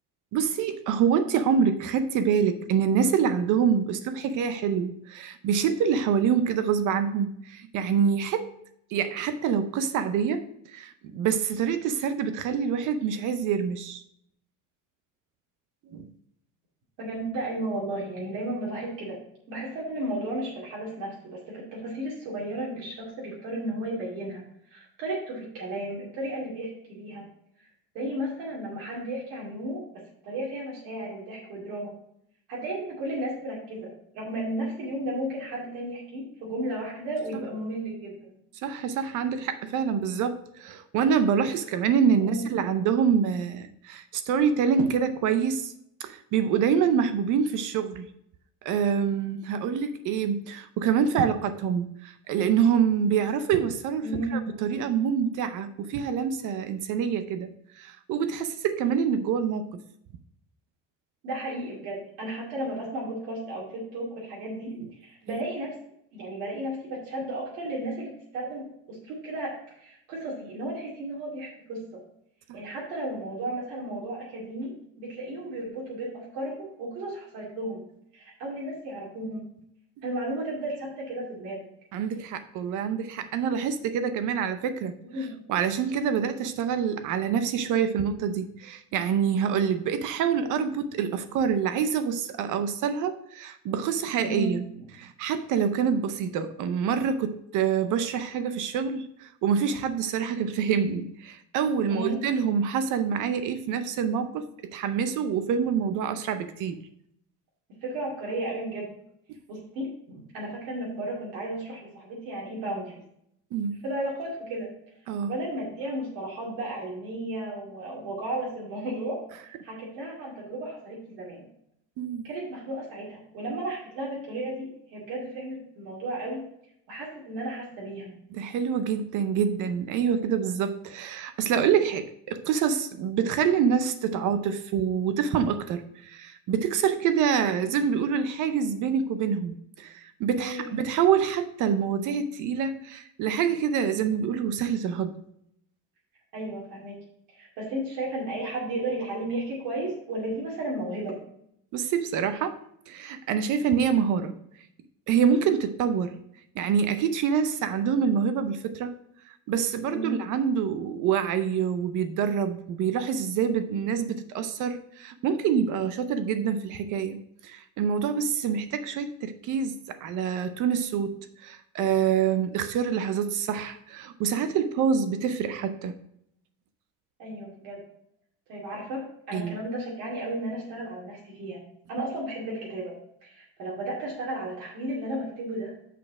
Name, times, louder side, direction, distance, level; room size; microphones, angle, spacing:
voice 1, 0.3-8.5 8.9-14.0 15.9-16.1 37.3-37.4 38.6-45.7 46.0-48.1 48.6-59.8 64.8-64.9 65.3-65.4 81.9-84.9 85.5-94.7 94.9-106.8 113.5-113.8 115.1-115.3 122.0-122.3 128.3-145.2 151.7-152.6 152.9-154.3 155.1-156.1 156.5-159.0 159.3-176.0 179.3-179.6, right 7 dB, 60° right, 0.7 m, -26 dB
voice 2, 17.0-19.2 19.5-24.4 24.7-27.2 27.9-31.9 32.5-38.3 42.2-42.4 54.0-54.4 61.2-65.7 66.1-72.0 72.5-74.7 75.0-77.8 78.1-79.5 80.0-81.7 83.2-83.3 85.1-85.4 94.2-94.5 101.9-102.2 107.8-108.9 109.5-113.0 113.8-114.7 115.2-119.2 119.6-121.5 122.2-126.4 126.9-128.1 134.1-134.3 140.4-140.7 146.3-147.0 147.3-151.1 159.9-160.1 177.2-177.8 178.5-181.6 181.9-182.9 183.2-185.7, right 1 dB, 80° right, 2.5 m, -34 dB
6.5 x 5.4 x 4.7 m
cardioid pair, 160°, 34 cm